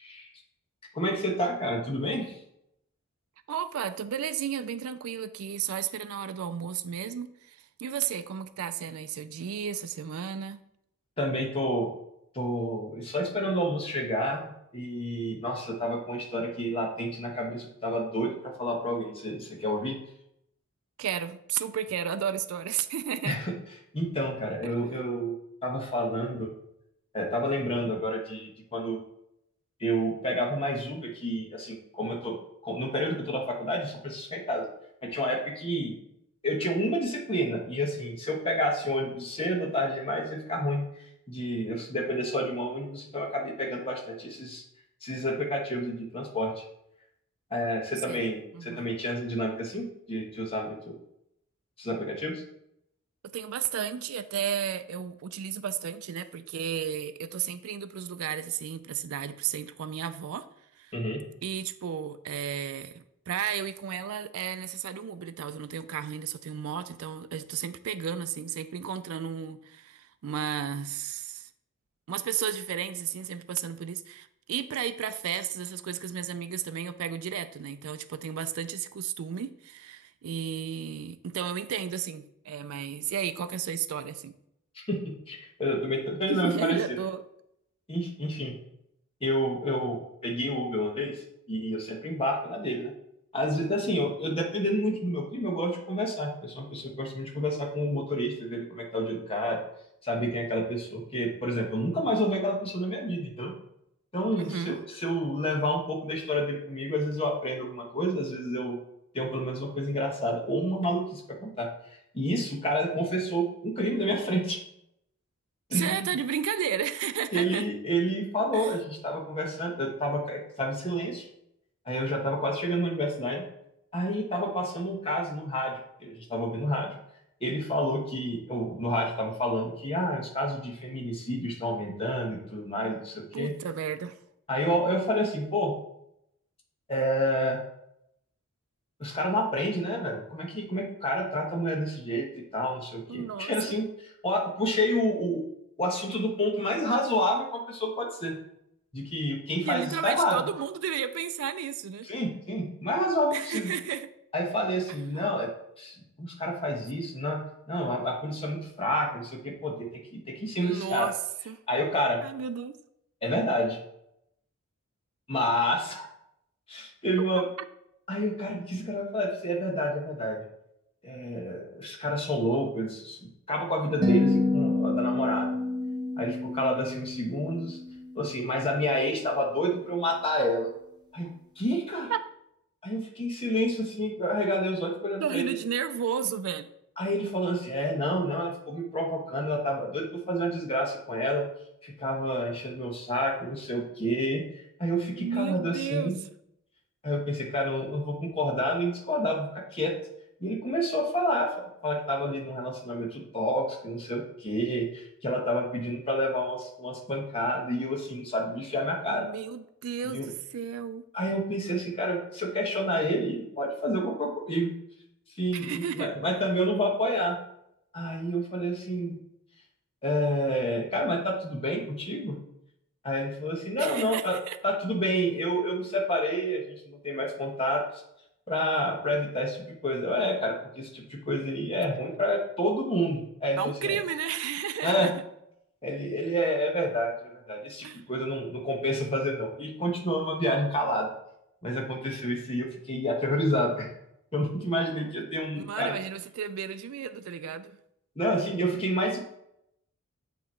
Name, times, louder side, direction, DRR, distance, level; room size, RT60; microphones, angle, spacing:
voice 1, 0.9-2.4 11.2-11.9 12.3-20.0 23.2-23.5 23.9-25.3 25.6-26.5 27.1-29.0 29.8-32.4 32.6-34.6 35.0-35.9 36.4-44.6 45.0-46.6 47.5-51.0 51.8-52.4 60.9-61.2 84.9-86.8 87.9-88.6 89.2-91.1 91.5-92.9 93.3-99.6 100.0-103.5 104.1-108.8 109.1-111.7 112.1-114.6 115.7-116.1 117.3-121.2 121.9-123.4 123.9-126.9 127.4-133.5 134.5-135.7 136.9-137.6 139.0-143.9 144.2-145.4 145.8-148.4 148.9-150.4 152.0-153.7 154.3-155.5 155.8-157.4 157.7-161.1 161.7-162.2 163.2-163.8 165.3-166.1 166.7-167.4 168.1-170.4 171.0-175.5 176.2-177.8 178.1-180.7 181.1-181.3 181.6-182.1 182.8-185.6 187.0-191.5 191.8-196.2 197.0-199.9 200.4-201.5 201.8-209.3 210.1-210.3 211.1-214.7 215.4-217.3 217.9-219.2 220.0-222.4 223.0-224.4 224.6-227.8 228.5-234.0 234.8-235.1 235.8-241.1 241.6-243.9 244.3-245.9 248.2-249.2, equal, 25° left, 1 dB, 1.2 m, -29 dB
voice 2, 3.5-10.6 21.0-23.4 24.6-24.7 48.1-48.9 53.2-60.5 60.8-61.0 61.4-71.5 72.1-84.4 86.3-87.2 104.3-104.8 115.7-117.7 118.5-118.8 133.3-134.2 143.1-143.5 149.6-152.1 153.3-154.1 155.1-155.3 160.6-161.2 161.5-161.6 162.2-162.8 167.2-167.3 182.1-182.2 185.2-186.7 195.2-196.1 209.1-211.0 215.5-216.1 223.8-224.6 233.6-235.1 237.8-238.0 245.5-247.8, right 8 dB, 85° right, 13 dB, 0.4 m, -33 dB
sound 1, 174.0-178.3, left 2 dB, 20° right, 0.8 m, -28 dB
8.6 x 3.0 x 4.3 m, 0.76 s
head